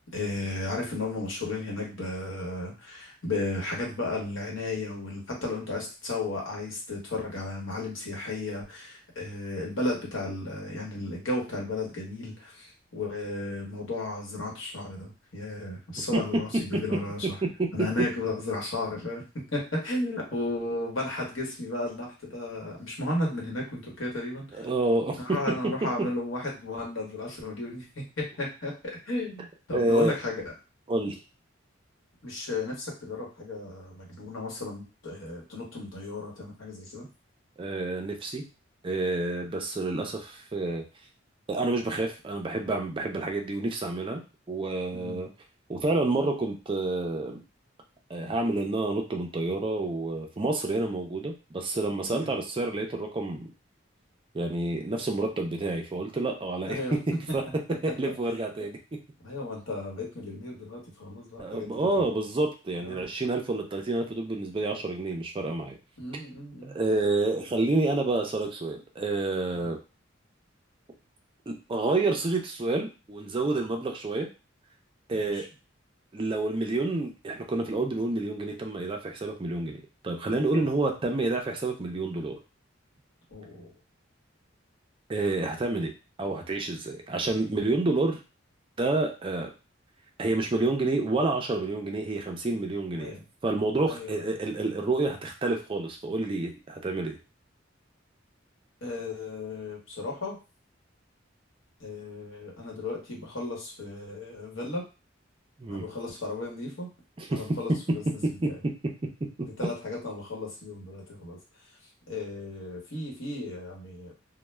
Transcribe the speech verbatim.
آآ عارف إن هم مشهورين هناك ب بحاجات بقى العناية وال حتى لو أنت عايز تتسوق، عايز تتفرّج على معالم سياحية، آآ البلد بتاع ال يعني الجو بتاع البلد جميل، وموضوع زراعة الشعر ده، ياه! الصلع اللي راسي بيجري ورايا شعر، أنا هناك بازرع شعر فاهم، وبانحت جسمي بقى النحت ده مش مهند من هناك من تركيا تقريبًا؟ آه. هاروح أنا أروح أعمل له واحد مهند بالعشرة مليون طب باقول لك آآ حاجة، قُل لي. مش نِفْسك تجرّب حاجة مجنونة مثلًا ت تنُط من طيارة، تعمل حاجة زي كده؟ آآ نِفْسي، آآ بس للأسف آه، أنا مش باخاف، أنا باحب أعم باحب الحاجات دي ونِفْسي أعملها، و إمم. وفعلًا مرّة كنت آآ هاعمل إن أنا أنُط من طيارة وفي مصر هنا موجودة، بس لمّا سألت على السعر لقيت الرقم يعني نفس المرتب بتاعي، فقُلت لأ على أيوه. إيه فألِف وارجع تاني. أيوه، ما أنت بقيت مليونير دلوقتي فخلاص بقى الحاجات دي آه تتعمل. بالضبط، يعني آه. العشرين ألف والّا التلاتين ألف دول بالنسبة لي عشرة جنيه مش فارقة معايا. إمم، إمم، إمم. آآ خلّيني أنا بقى أسألك سؤال، إمم. آآ غيّر صيغة السؤال ونزوّد المبلغ شوية، آآ ماشي. لو المليون إحنا كنا في الأول بنقول مليون جنيه تم إيداع في حسابك مليون جنيه، طيب خلّينا نقول إن آه. هو تم إيداع في حسابك مليون دولار، أوه! آآ هتعمل إيه؟ أو هتعيش إزاي؟ عشان مليون دولار ده آآ هي مش مليون جنيه ولا عشرة مليون جنيه، هي خمسين مليون جنيه، أيوه. فالموضوع خ أيوه، أيوه. ال ال الرؤية هتختلف خالص، فقُل لي هتعمل إيه؟ آآ بصراحة آآ أنا دلوقتي باخلّص في فيلا، أنا إمم. باخلّص في عربية نضيفة، وأنا باخلّص في الbusiness بتاعي. دي تلات حاجات أنا باخلّص فيهم دلوقتي خلاص. آآ في في يعني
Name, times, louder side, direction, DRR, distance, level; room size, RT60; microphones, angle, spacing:
voice 1, 0.1-17.4 17.7-19.2 19.5-24.7 25.2-30.4 32.2-37.1 44.9-45.2 52.1-52.3 56.7-57.0 58.0-58.4 59.2-62.0 62.8-63.0 66.0-66.7 69.5-69.7 75.1-75.4 80.5-80.7 83.3-83.7 92.9-93.2 93.9-94.3 98.8-100.4 101.8-104.9 105.7-106.9 107.3-108.4 109.4-111.4 112.1-114.1, left 2 dB, 80° left, -1 dB, 1.0 m, -34 dB
voice 2, 24.5-25.4 29.7-30.1 30.9-31.2 37.6-38.4 38.8-40.8 41.5-44.2 44.5-45.3 45.7-47.4 48.1-53.5 54.3-57.0 57.3-57.4 57.8-58.8 61.4-65.8 66.6-69.8 71.5-74.3 75.1-75.5 76.1-82.4 85.1-85.9 86.2-88.2 88.8-89.5 90.2-93.1 93.4-97.2 105.6-105.9 107.2-107.4 108.4-108.5, right 2 dB, 25° right, 3 dB, 0.4 m, -29 dB
2.2 x 2.1 x 3.1 m, 0.31 s
head